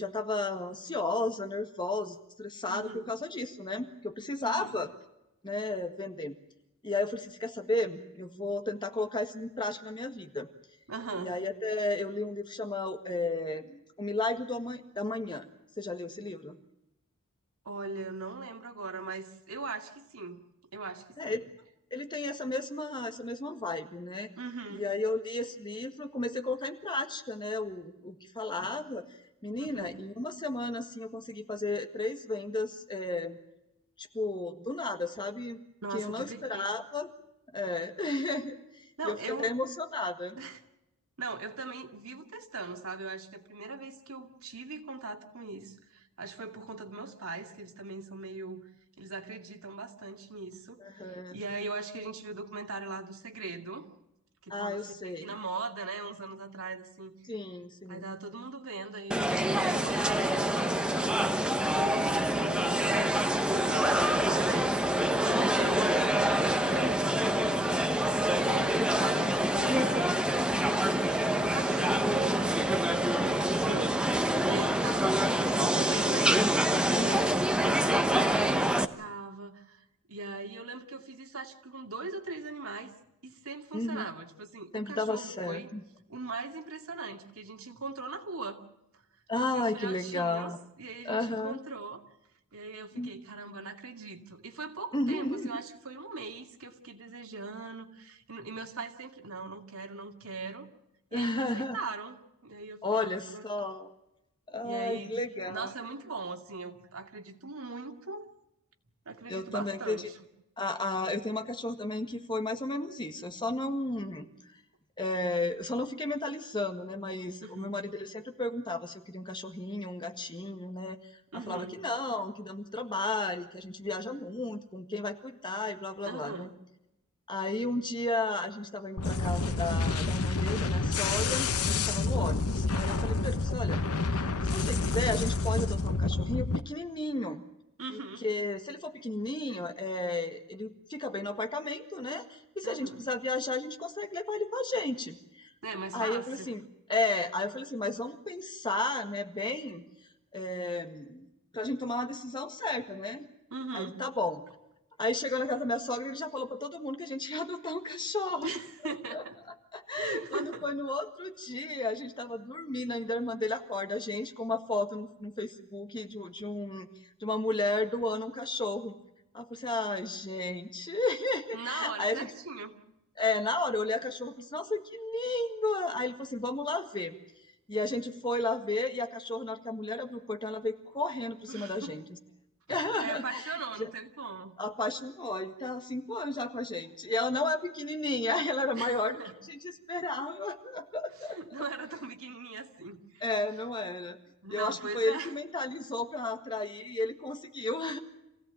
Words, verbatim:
já estava ansiosa, nervosa, estressada por causa disso, né? Porque eu precisava, né, vender. E aí eu falei assim, você quer saber? Eu vou tentar colocar isso em prática na minha vida. Uhum. E aí até eu li um livro que chama é, O Milagre do Amanhã. Você já leu esse livro? Olha, eu não lembro agora, mas eu acho que sim. Eu acho que sim. É, ele tem essa mesma, essa mesma vibe, né? Uhum. E aí eu li esse livro, comecei a colocar em prática, né, o, o que falava. Menina, uhum. em uma semana, assim, eu consegui fazer três vendas, é, tipo, do nada, sabe? Nossa, que eu não esperava. É. Não, eu fiquei eu... até emocionada. Não, eu também vivo testando, sabe? Eu acho que a primeira vez que eu tive contato com isso, acho que foi por conta dos meus pais, que eles também são meio... Eles acreditam bastante nisso. Uhum. E aí eu acho que a gente viu o documentário lá do Segredo, que ah, eu sei. Na moda, né? Uns anos atrás, assim. Sim, sim. Aí tava todo mundo vendo aí. Acho que com dois ou três animais e sempre funcionava. Uhum. Tipo assim, sempre o cachorro foi o mais impressionante, porque a gente encontrou na rua. Ai, que legal. E aí a gente uhum. encontrou. E aí eu fiquei, caramba, eu não acredito. E foi pouco uhum. tempo, assim, eu acho que foi um mês que eu fiquei desejando. E, e meus pais sempre, não, não quero, não quero. E eles aceitaram. E aí eu fiquei, olha só. Ai, aí, que legal. Nossa, é muito bom, assim, eu acredito muito. Acredito eu também bastante. acredito. Ah, ah, eu tenho uma cachorra também que foi mais ou menos isso. Eu só não, é, eu só não fiquei mentalizando, né? Mas o meu marido ele sempre perguntava se eu queria um cachorrinho, um gatinho, né? Ela uhum. falava que não, que dá muito trabalho, que a gente viaja muito, com quem vai cuidar e blá blá blá, uhum. né? Aí um dia a gente estava indo para casa da, da mãe da minha sogra, a gente estava no ônibus. Aí eu falei para ele, olha, se você quiser, a gente pode adotar um cachorrinho pequenininho. Porque se ele for pequenininho, é, ele fica bem no apartamento, né? E se a gente precisar viajar, a gente consegue levar ele com a gente. É, mas aí eu falei assim, é, aí eu falei assim, mas vamos pensar, né, bem, é, pra gente tomar uma decisão certa, né? Uhum. Aí tá bom. Aí chegou na casa da minha sogra, ele já falou pra todo mundo que a gente ia adotar um cachorro. Quando foi no outro dia, a gente tava dormindo, ainda a irmã dele acorda a gente com uma foto no, no Facebook de, de, um, de uma mulher doando um cachorro. Ela falou assim, ai, gente... Na hora, aí certinho. Gente, é, na hora, eu olhei a cachorra e falei assim, nossa, que lindo! Aí ele falou assim, vamos lá ver. E a gente foi lá ver, e a cachorra, na hora que a mulher abriu o portão, ela veio correndo por cima da gente. É, apaixonou, não teve como. Apaixonou, e tá há cinco anos já com a gente. E ela não é pequenininha, ela era maior do que a gente esperava. Não era tão pequenininha assim. É, não era. Não, eu acho que foi é. ele que mentalizou pra atrair e ele conseguiu.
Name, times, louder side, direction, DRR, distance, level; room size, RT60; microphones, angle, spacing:
voice 1, 0.0-4.9 5.4-6.4 6.8-10.5 11.2-15.5 15.8-16.6 21.2-21.5 21.9-24.3 24.7-29.0 29.4-33.4 34.0-35.6 35.9-37.1 37.5-40.4 50.8-51.4 54.5-55.3 57.3-58.1 65.2-65.5 73.7-73.9 76.9-77.3 83.7-84.1 84.7-85.8 89.3-90.6 91.0-91.6 92.9-93.2 94.9-95.5 101.1-101.8 102.8-103.9 104.5-105.7 109.3-110.0 110.6-114.3 115.0-121.0 121.3-126.5 127.3-137.4 137.9-145.5 145.9-146.6 146.9-149.8 150.3-151.3 151.5-153.3 153.7-154.4 155.0-159.2 159.7-166.9 167.2-168.9 169.3-172.3 173.2-177.2 177.7-182.0 182.7-183.9 184.6-189.2 189.5-191.4 193.2-194.2 194.5-198.0, left 2 dB, 20° left, 8 dB, 1.8 m, -33 dB
voice 2, 2.7-3.1 4.4-4.7 10.9-11.4 17.6-20.4 20.7-21.4 24.4-24.9 29.6-30.0 35.8-36.7 39.0-39.5 40.4-40.6 41.2-48.6 49.0-53.9 54.4-61.1 61.7-63.1 63.5-64.7 65.0-74.0 74.5-77.2 77.6-82.9 83.2-85.7 86.1-88.6 89.4-92.0 92.5-100.7 101.1-103.4 104.6-108.3 109.1-110.2 117.4-117.7 121.3-121.8 126.0-126.5 137.8-138.3 142.6-143.0 145.6-146.5 153.5-153.9 158.4-159.4 159.9-160.7 171.5-172.8 181.5-181.9 182.7-184.5 188.7-189.3 191.3-193.3 194.4-195.3, right 3 dB, 70° right, 5 dB, 2.5 m, -40 dB
sound 1, 59.1-78.9, right 1 dB, 5° right, 1.1 m, -26 dB
sound 2, 129.0-136.6, left 3 dB, 85° left, 1.0 m, -29 dB
27.0 x 17.0 x 9.0 m, 0.86 s
head